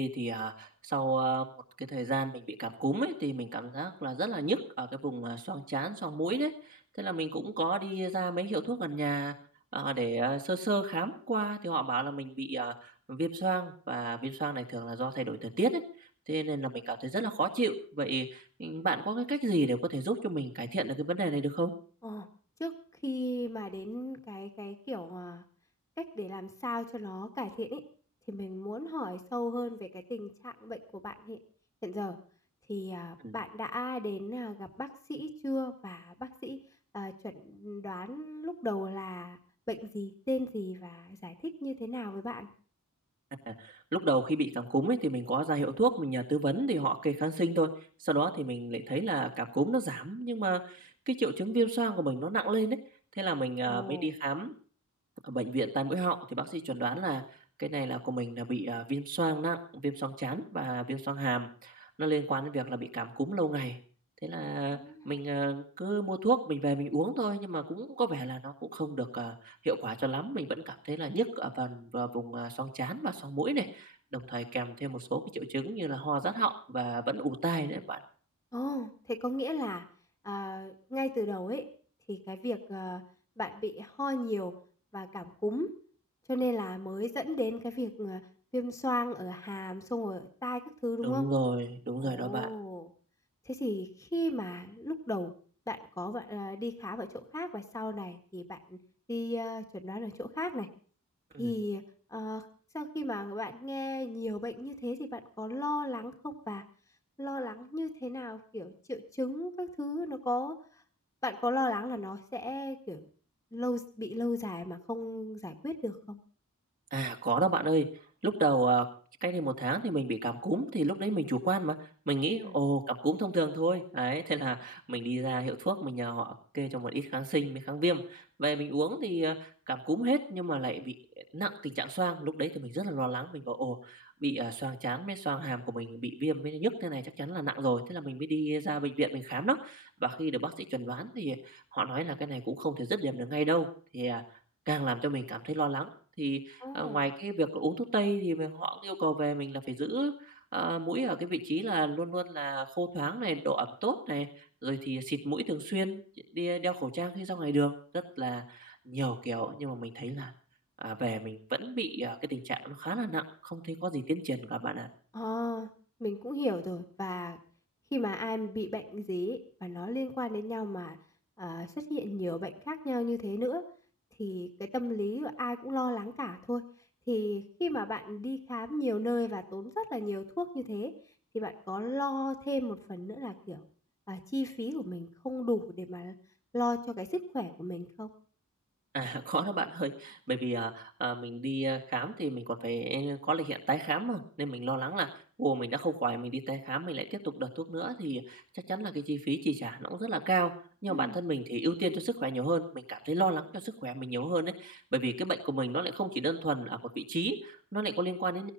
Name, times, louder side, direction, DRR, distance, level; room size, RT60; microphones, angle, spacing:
voice 1, 0.0-1.5 1.8-9.3 9.7-15.8 16.3-21.7 33.2-33.3 43.5-47.7 48.0-52.8 53.2-54.5 55.2-57.2 57.6-63.8 64.2-64.8 65.1-78.0 91.0-92.5 101.3-101.5 116.9-117.9 118.2-118.9 119.2-143.7 143.9-144.2 144.7-145.9 146.2-156.0 156.3-160.3 160.8-164.9 188.9-195.1 195.4-200.5 200.8-208.5, right 2 dB, 40° right, 3 dB, 1.9 m, -32 dB
voice 2, 23.0-25.4 26.0-27.8 28.3-31.4 31.8-32.2 32.7-36.6 36.9-39.4 39.7-41.3 41.6-42.5 53.6-54.1 64.7-65.2 78.5-79.8 80.2-81.6 82.1-83.0 83.4-84.5 84.9-85.7 86.3-88.2 88.5-91.3 92.0-92.9 93.5-95.3 95.7-98.8 99.1-100.7 101.4-101.8 102.1-102.5 102.7-106.6 107.2-110.6 111.2-113.0 113.5-116.2 122.3-122.6 146.6-147.0 165.1-165.7 166.0-167.4 167.9-171.0 171.4-173.6 174.2-176.6 177.1-180.9 181.3-183.6 184.1-186.1 186.5-188.1 200.9-201.2, left 1 dB, 15° left, 6 dB, 1.8 m, -35 dB
17.5 x 17.5 x 4.1 m, 0.43 s
head